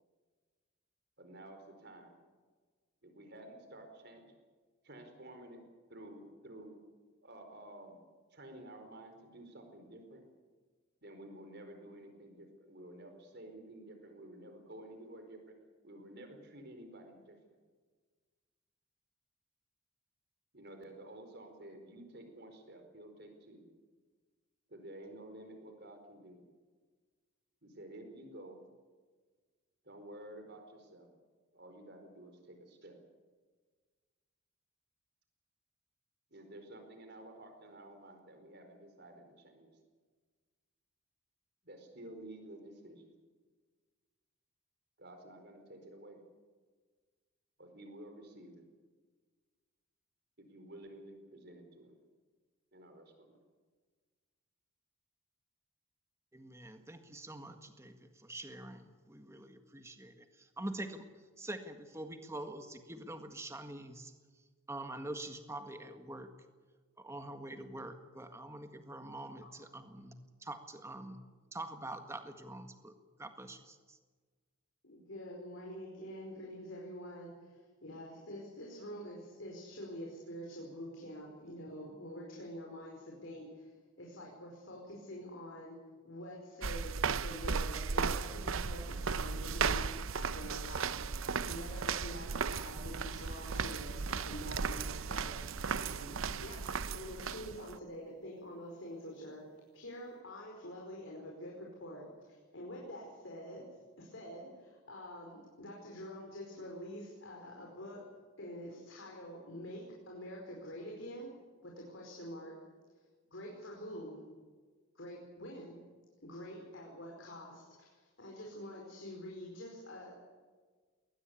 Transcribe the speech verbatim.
But now it's the time. If we hadn't started change, transforming it through through uh, um, training our minds to do something different, then we will never do anything different. We will never say anything different. We will never go anywhere different. We will never treat anybody different. You know, there's an old song that says, if you take one step, he'll take two. Because there ain't no limit what God can do. He said, if you go, don't worry about yourself. All you got to do is take a step. Is there something in our hearts and our minds that we haven't decided to change that still needs a decision? God's not going to take it away, but he will receive it if you willingly present it to him. And I'll rest my mind. Amen. Thank you so much, David, for sharing. We really appreciate it. I'm going to take a second before we close to give it over to Shanice. Um, I know she's probably at work, on her way to work, but I want to give her a moment to um, talk to um, talk about Doctor Jerome's book. God bless you, sis. Good morning again. Greetings, everyone. Yes, this this room is is truly a spiritual boot camp. You know, when we're training our minds to think, it's like we're focusing on what saves the pure, honest, lovely, and of a good report. And with that said, said um, Doctor Jerome just released uh, a book, and it's titled Make America Great Again, with a question mark. Great for whom? Great when? Great at what cost? And I just want to read just a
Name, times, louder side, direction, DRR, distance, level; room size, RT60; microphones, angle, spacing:
voice 1, 1.2-2.1 3.0-4.3 4.8-5.6 5.9-6.7 7.2-8.0 8.3-10.2 11.0-15.5 15.8-17.4 20.5-23.6 24.7-26.5 27.6-28.6 29.8-31.1 31.5-33.0 36.3-39.7 41.6-43.1 45.0-46.2 47.6-48.6 50.4-52.0 52.7-53.4, right 1 dB, 50° right, 5 dB, 4.7 m, -52 dB
voice 2, 56.3-60.3 60.6-61.0 61.4-64.1 64.7-66.3 67.0-71.2 71.5-72.9 73.2-73.8, right 1 dB, 15° right, 7 dB, 1.7 m, -45 dB
voice 3, 74.8-83.7 84.0-85.8 86.0-87.0 87.2-99.4 99.7-103.6 104.0-108.0 108.4-111.3 111.6-112.5 113.3-114.2 114.9-115.8 116.2-120.1, equal, 65° left, -1 dB, 4.9 m, -46 dB
sound 1, 86.6-97.8, right 5 dB, 75° right, 0.7 m, -36 dB
21.5 x 19.0 x 8.5 m, 1.5 s
head